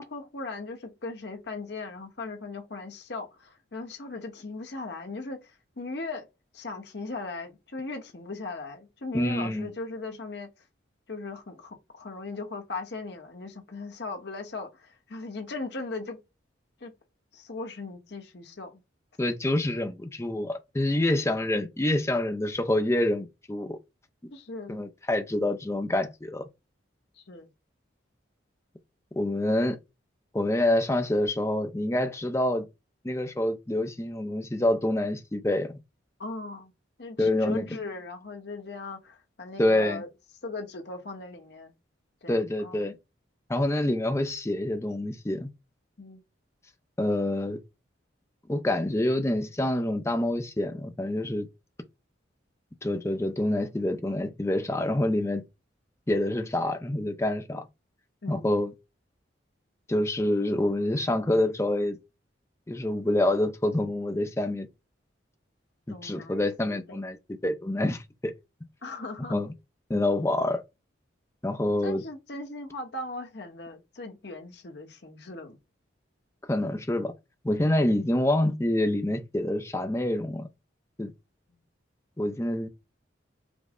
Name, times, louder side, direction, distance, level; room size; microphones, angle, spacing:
voice 1, 0.0-6.3 6.5-10.5 11.1-16.2 16.8-16.9 17.3-18.8 24.3-24.8 27.2-27.5 36.2-36.7 37.0-40.1 40.4-41.7 42.2-42.9 46.0-46.2 58.2-58.5 65.9-67.0 68.8-69.4 71.8-75.6, left 3 dB, 60° left, 0.9 m, -38 dB
voice 2, 9.1-9.7 19.2-23.8 24.2-24.3 24.7-26.4 29.2-29.8 30.3-32.7 33.0-35.7 37.2-37.6 39.6-40.0 42.3-42.9 43.5-45.5 47.0-47.6 48.5-51.5 52.8-55.4 56.1-57.7 58.3-58.7 59.9-62.0 62.7-64.7 65.9-67.2 67.4-68.3 69.3-69.5 69.9-70.6 71.4-72.0 76.5-77.1 77.4-80.5 81.0-81.1 82.2-82.7, left 1 dB, 15° left, 0.5 m, -27 dB
5.2 x 2.0 x 3.6 m
head